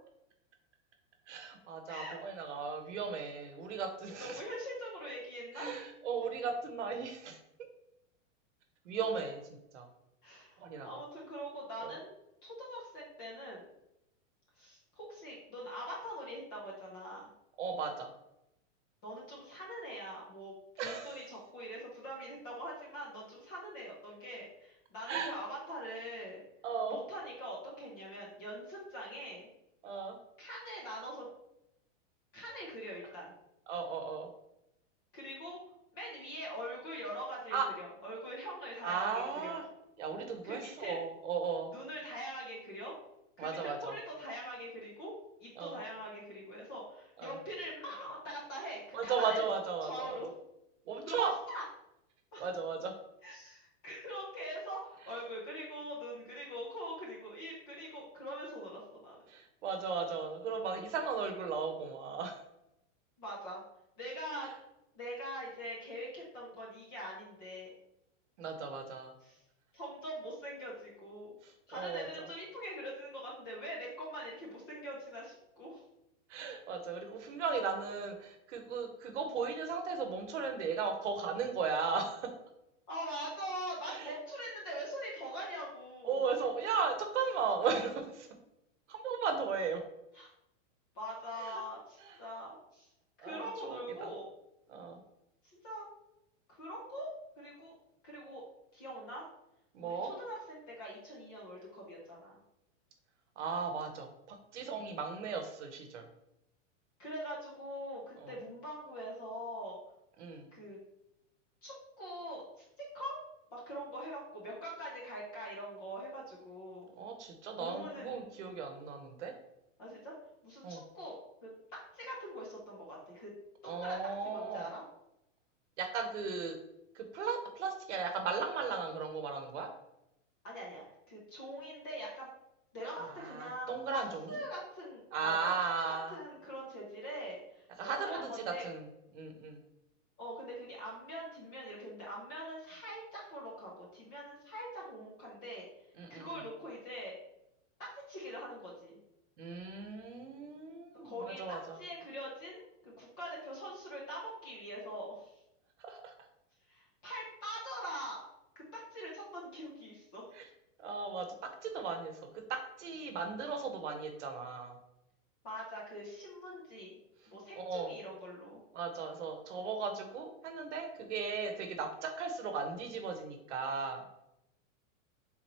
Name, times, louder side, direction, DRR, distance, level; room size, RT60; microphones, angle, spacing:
voice 1, 1.3-4.4 5.5-7.4 8.8-9.4 9.7-9.9 10.6-10.9 11.8-12.0 17.6-18.1 20.8-21.2 25.1-25.3 26.6-27.0 29.8-30.2 33.7-34.3 37.5-37.7 38.8-39.7 40.0-41.7 43.4-44.0 45.6-45.8 47.2-47.4 48.9-50.1 50.9-51.4 52.4-52.9 59.3-62.4 68.4-69.1 71.4-72.3 76.3-82.3 83.9-84.1 86.0-88.3 88.9-89.8 91.4-91.6 92.0-92.2 93.2-94.1 94.7-95.0 99.7-100.1 103.4-106.1 108.2-108.4 110.2-110.5 117.0-119.3 120.6-120.8 123.6-124.7 125.8-126.5 126.9-129.7 133.0-134.4 135.1-136.2 137.8-138.8 139.1-139.6 146.0-146.4 149.4-151.8 155.8-156.1 160.3-160.5 160.8-164.8 167.6-167.9 168.7-174.0, right 5 dB, 65° right, 5 dB, 0.9 m, -36 dB
voice 2, 1.9-2.2 4.2-5.9 10.2-10.6 10.8-12.1 12.4-13.6 14.6-17.2 19.0-20.5 20.8-26.4 26.9-29.5 30.4-31.3 32.3-33.3 35.1-35.6 35.9-39.6 40.4-41.0 41.7-42.9 43.4-45.1 45.4-50.3 51.1-51.6 52.3-52.5 53.2-59.2 63.2-63.6 64.0-64.5 65.0-67.7 69.2-69.4 69.7-71.4 71.7-75.8 82.9-86.2 90.1-90.3 90.9-92.9 93.2-94.3 95.6-95.8 96.6-97.1 97.4-97.8 98.0-98.4 98.7-99.3 99.8-102.4 107.0-109.8 110.5-110.8 111.6-113.2 113.5-116.9 117.6-118.3 119.8-120.1 120.4-121.2 121.4-121.5 121.9-123.3 123.6-124.0 124.2-124.8 130.4-132.3 132.7-138.6 140.2-145.7 146.1-147.1 147.8-149.0 151.0-155.3 156.7-158.2 158.6-160.3 165.4-166.9 167.3-168.6, equal, 20° left, -4 dB, 0.5 m, -43 dB
4.3 x 3.8 x 3.0 m, 0.84 s
supercardioid pair, 175°, 39 cm